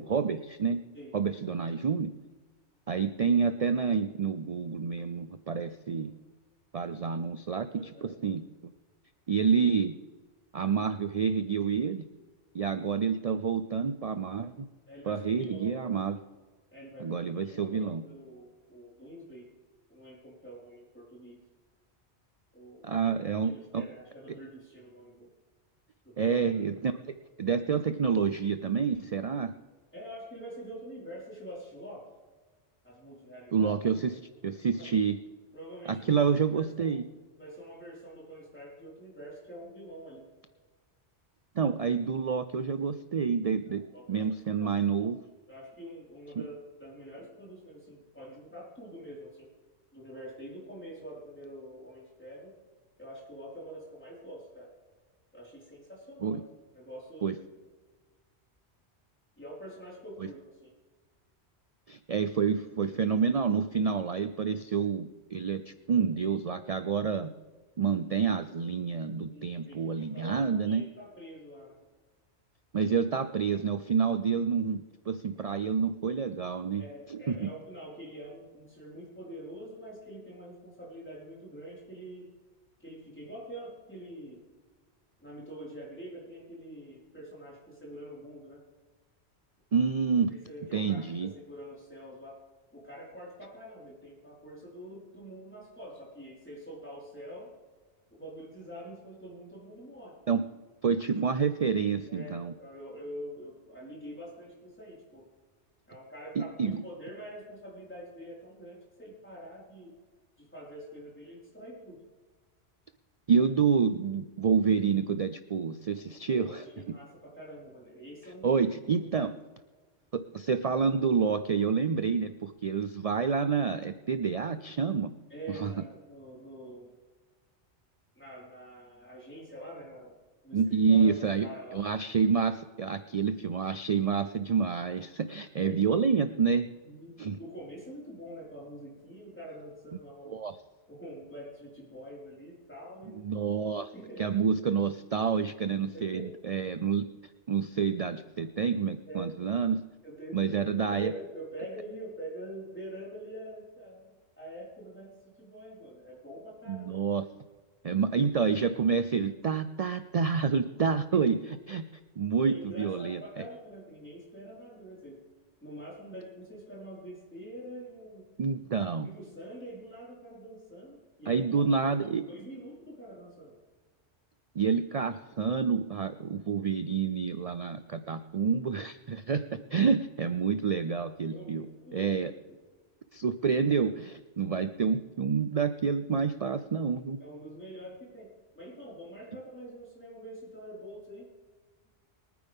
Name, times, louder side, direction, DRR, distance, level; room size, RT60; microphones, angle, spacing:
voice 1, 0.0-0.8 1.1-2.1 2.9-6.1 6.7-8.4 9.3-10.0 10.5-12.1 12.5-14.7 15.1-16.2 17.0-18.0 22.8-23.8 26.2-26.9 27.4-29.5 33.5-35.2 35.9-37.0 41.6-43.8 44.1-45.2 46.4-46.5 56.2-56.4 57.2-57.4 61.9-67.3 67.8-70.8 72.7-76.8 77.1-77.5 89.7-90.4 90.7-91.3 100.3-100.5 100.8-102.5 106.4-106.8 113.3-116.6 118.4-119.3 120.1-125.1 125.5-125.7 130.5-136.7 137.2-137.4 140.3-140.6 143.2-143.9 144.2-147.1 147.5-149.8 150.3-151.1 156.7-157.2 157.8-161.4 161.7-161.9 162.2-163.4 168.4-169.1 171.3-172.2 174.6-179.4 179.7-181.7 181.9-182.3 183.1-187.2, right 6 dB, 50° right, 11 dB, 0.5 m, -28 dB
voice 2, 7.7-8.1 14.9-15.9 16.7-19.5 19.9-21.4 22.5-23.0 23.4-25.3 26.0-26.3 29.9-32.1 32.8-33.8 34.8-34.9 35.5-36.2 36.5-37.0 37.4-40.3 43.7-44.3 44.6-45.1 45.5-49.5 49.9-52.5 53.0-54.7 55.3-56.4 56.7-57.3 59.4-60.7 69.3-71.8 76.8-82.3 82.8-84.4 85.2-88.6 90.3-92.4 92.7-97.5 98.1-100.2 102.1-105.3 105.9-109.9 110.4-112.0 116.3-118.5 125.3-126.9 128.1-130.1 130.4-131.8 135.6-135.8 136.8-140.4 140.9-143.2 143.9-144.3 145.9-146.3 149.1-149.3 150.0-150.6 150.9-156.9 161.1-161.2 162.4-165.2 165.6-168.3 169.0-171.6 172.0-173.6 181.3-182.6 187.2-191.3, right 1 dB, 10° left, -5 dB, 4.7 m, -45 dB
23.0 x 9.5 x 3.6 m, 1.4 s
omnidirectional pair, 1.2 m